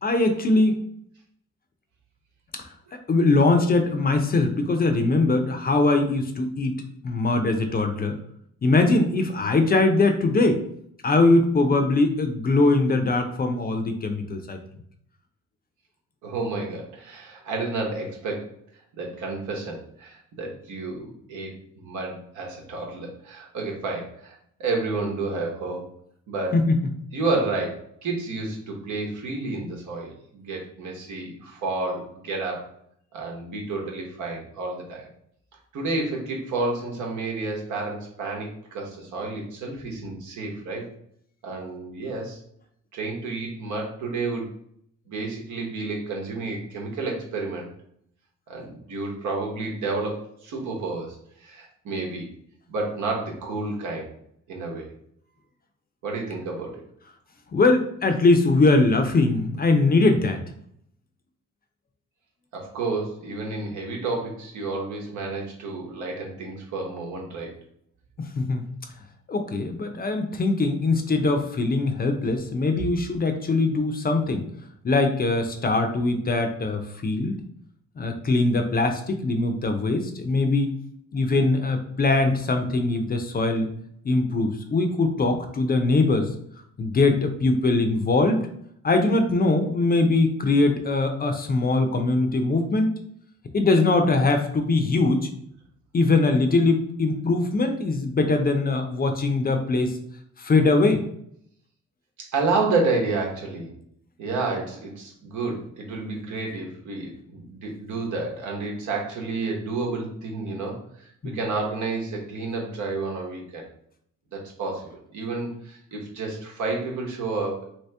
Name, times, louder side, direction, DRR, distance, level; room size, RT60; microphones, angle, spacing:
voice 1, 0.0-0.8 2.6-2.7 3.1-6.8 7.0-8.2 8.6-10.6 11.0-14.6 26.5-26.8 57.5-60.4 68.2-68.6 69.3-74.5 74.8-77.4 78.0-80.7 81.1-83.7 84.0-86.3 86.8-88.5 88.8-92.9 93.5-95.3 95.9-100.0 100.4-101.0 111.2-111.4, left 2 dB, 30° left, 6 dB, 0.5 m, -21 dB
voice 2, 16.2-18.6 18.9-25.9 26.3-26.6 27.1-32.7 33.1-35.1 35.7-40.9 41.4-42.4 42.9-44.5 45.1-47.7 48.5-52.3 52.7-54.1 54.5-54.9 56.0-56.8 62.5-67.6 102.2-103.7 104.2-113.6 114.3-117.7, right 3 dB, 75° right, -1 dB, 1.1 m, -30 dB
2.9 x 2.8 x 3.3 m, 0.68 s
cardioid pair, 90°, 30 cm